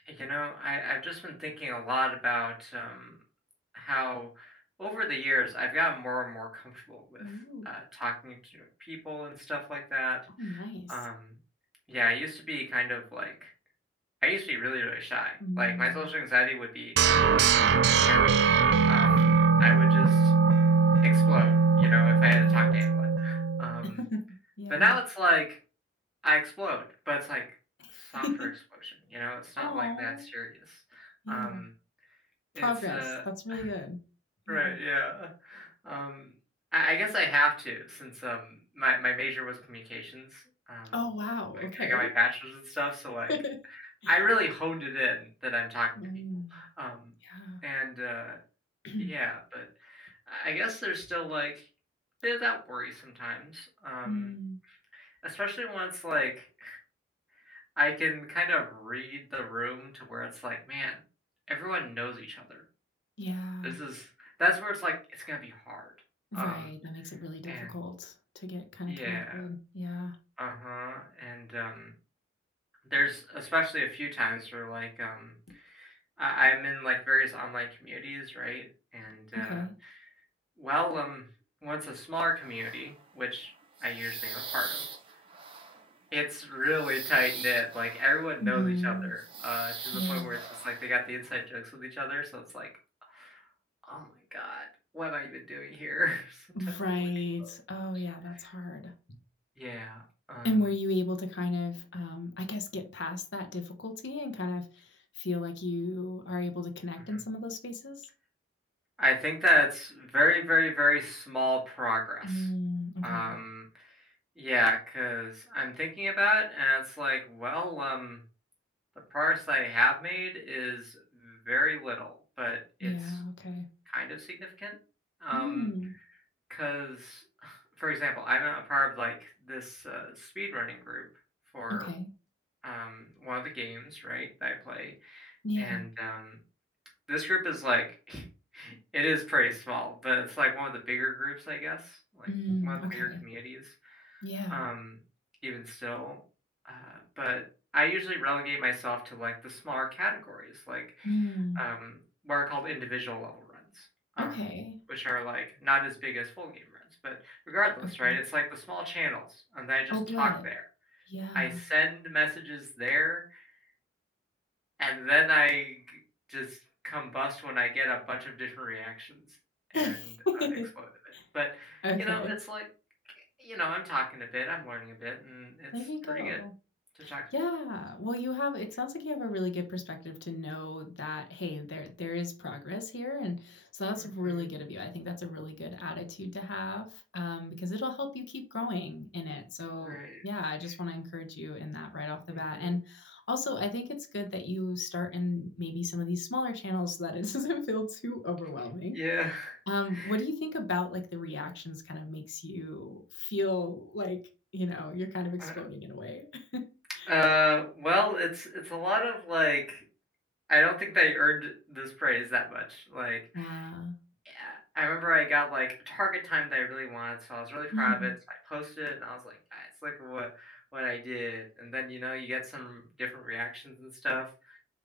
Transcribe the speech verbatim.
You know, I, I've just been thinking a lot about um, how over the years I've gotten more and more comfortable with Ooh. uh, talking to people and stuff like that. Oh, nice. Um, yeah, I used to be kind of like, I used to be really, really shy. Like, my Mm. social anxiety would be terrible. Um, I would just explode, you know, if I had to talk to Right. anyone. Um, but Yeah. now it's like, I explode, but it's like softer explosion, you know? It's not like that Oh, serious. yeah. Um, it's Progress. uh That's really good. Yeah. right, yeah. Um, I, I guess I have to since um my my major was communications. Oh, Um, wow. like I got my Okay. bachelor's and stuff, so like I really honed it in that I'm talking to people. Mm, Um, yeah. and uh, yeah, but I I guess there's still like bit of that worry sometimes. Um, Mm, especially once like I can kind of read the room to where it's like, man, everyone knows each other. yeah. This is that's where it's like it's gonna be hard. Um, Right. That makes it really and difficult to get kinda yeah, connected. Yeah. uh-huh. And um there's especially a few times where like um I, I'm in like various online communities, right? And uh Okay. well um once a smaller community, which I usually am a part of, it's really tight knit, like, everyone knows each Mm, other, uh, to the point yeah. where it's just like they got the inside jokes with each other, so it's like, "Oh my god, what am I even doing here?" Sometimes I'm like, Right. "Oh." Oh, yeah, that's hard. Yeah, And were um you able to kind of, um, I guess, get past that difficulty and kind of feel like you are able to connect in mhm. some of those spaces? I think that's very, very, very small progress. Mm, okay. Um, yeah, because 'cause I'm thinking about it, and it's like, well, um, the progress I have made is very little, but it's Yeah, okay. kind of significant. Um, Mm, Because, for example, I'm a part of like this uh, speedrunning group for okay. um, one of the games, right, that I play. Yeah. And um, this group is like, it is pretty small, but it's like one of the bigger groups, I guess, like one Mm, of the bigger okay. communities. Yeah. Um, even still, uh, but I usually relegate myself to like the smaller categories, like Mm, um, what are called individual level runs, um, okay. which are like not as big as full game runs. But regardless, right? Okay. It's like the small channels, and I Oh, just talk good. there. I Yeah. send messages there, and then I g- just combust when I get a bunch of different reactions and uh, explode a bit. But you know, Okay. it's like you know, I'm talking a bit, I'm learning a bit, and There it's you pretty good go. to talk to people. Yeah. Well, you have it sounds like you have a really good perspective to know that, hey, there there is progress here. And so that's really Hmm. good of you. I think that's a really good attitude to have, um, because it'll help you keep growing in it. So Right. yeah, I just want to encourage you in that right off the bat. Hmm. And also I think it's good that you start in maybe some of these smaller channels so that it doesn't feel too overwhelming. Yeah. Um, what do you think about, like, the reactions kind of makes you feel like, you know, you're kind of Uh, exploding in a way? uh, well, it's it's a lot of like I don't think they earned this praise that much. Like, Uh, yeah, I remember I got like a target time that I really wanted, so I was really proud of it. mhm. So I posted it, and I was like, guys, look at what what I did. And then you know you get some different reactions and stuff.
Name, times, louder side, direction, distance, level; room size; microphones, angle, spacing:
voice 1, 0.2-3.1 3.7-4.5 4.8-7.3 7.7-8.4 8.9-10.6 10.9-11.3 11.9-13.5 14.2-17.2 17.9-18.3 18.9-19.3 19.6-20.3 21.0-24.0 24.7-25.6 26.2-27.4 27.9-28.5 29.1-30.5 30.9-31.7 32.6-33.2 33.5-33.7 34.5-36.3 36.7-40.4 40.7-40.9 41.6-43.3 44.1-45.9 46.5-47.0 47.6-48.4 49.1-51.6 52.2-54.3 54.9-56.8 57.5-60.9 61.5-62.6 63.6-65.9 66.3-66.7 67.5-67.7 68.9-69.4 70.4-71.9 72.9-75.3 75.7-75.9 76.2-78.6 78.9-79.6 80.6-81.2 81.6-83.5 83.8-84.8 86.1-89.2 89.4-90.4 90.6-92.7 93.1-93.4 93.9-94.1 94.3-94.7 94.9-96.8 97.4-97.5 99.6-100.0 100.3-100.5 107.1-107.2 109.0-112.5 113.0-113.6 114.4-118.2 119.1-120.9 121.2-123.2 123.9-124.8 125.2-125.6 126.5-131.0 131.5-131.9 132.6-136.3 137.1-138.2 138.5-142.3 142.6-144.0 144.5-144.9 145.4-146.2 146.7-147.4 147.7-151.1 151.6-151.9 152.2-153.3 153.8-153.9 154.2-154.3 154.9-156.5 157.0-159.2 159.5-160.6 161.3-163.4 164.8-166.0 166.3-166.6 166.8-169.1 169.7-169.9 171.3-172.6 173.4-175.7 176.1-176.4 177.1-177.2 184.2-184.3 189.8-190.2 192.3-192.7 198.9-199.6 199.9-200.2 205.4-205.5 207.1-209.8 210.5-213.6 214.3-218.1 218.5-224.6, left 1 dB, ahead, 2.0 m, -31 dB
voice 2, 7.2-7.7 10.4-10.9 15.4-16.1 17.6-18.1 19.0-19.4 22.3-22.7 23.8-24.3 24.6-25.0 27.9-28.5 29.6-30.3 31.2-31.6 32.6-34.0 34.5-34.8 40.9-42.1 43.3-43.6 44.0-44.2 46.0-46.6 47.2-47.6 48.8-49.1 54.0-54.6 63.2-63.8 66.3-70.2 79.3-79.8 88.4-89.1 89.9-90.3 96.5-98.9 100.4-104.9 105.2-108.0 112.2-113.3 122.8-123.7 125.3-125.9 131.7-132.1 135.4-135.9 142.3-143.2 144.2-144.6 151.0-151.6 154.2-154.8 158.0-158.2 159.9-160.4 161.1-161.6 169.7-170.7 171.1-171.2 171.8-172.4 175.7-176.5 177.0-190.0 190.2-199.0 199.7-204.2 204.5-206.7 206.9-207.1 213.3-214.0 217.7-218.1, left 2 dB, 70° left, 1.1 m, -35 dB
sound 1, 17.0-23.9, right 5 dB, 60° right, 0.5 m, -22 dB
sound 2, 82.2-83.2 83.5-88.6 89.2-91.4, right 6 dB, 30° right, 1.0 m, -41 dB
7.5 x 3.7 x 3.5 m
head